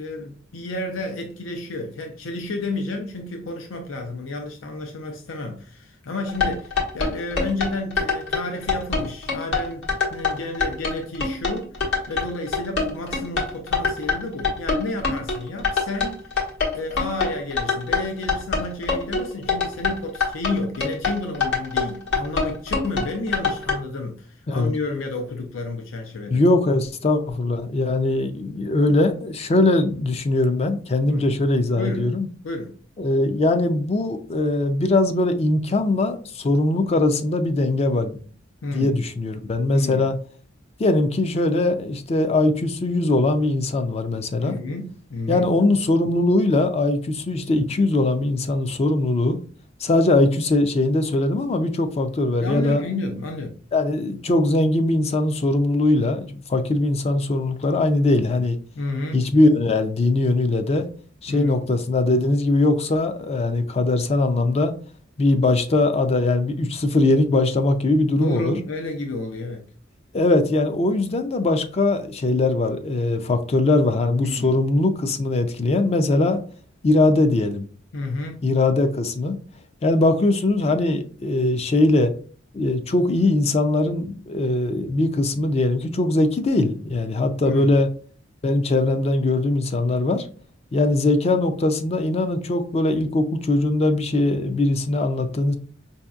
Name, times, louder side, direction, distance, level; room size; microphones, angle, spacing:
voice 1, 0.0-9.8 10.1-16.5 16.7-26.4 31.0-31.3 31.8-32.2 32.4-32.7 38.6-39.0 39.7-40.1 44.4-45.5 52.4-53.5 58.8-59.2 61.3-61.5 68.2-69.6 74.2-74.5 77.9-78.4 87.4-87.7, left 2 dB, 85° left, 0.5 m, -31 dB
sound 1, 6.3-23.8, left 4 dB, 60° left, 1.3 m, -24 dB
voice 2, 26.3-32.3 33.0-38.2 38.7-40.1 40.8-44.5 45.3-49.4 49.8-52.8 53.7-58.6 59.1-60.9 61.2-64.7 65.2-68.6 70.1-76.4 76.8-77.7 78.4-79.4 79.8-82.1 82.5-87.9 88.4-90.3 90.7-95.5, left 2 dB, 30° left, 0.4 m, -21 dB
5.0 x 2.7 x 2.3 m
head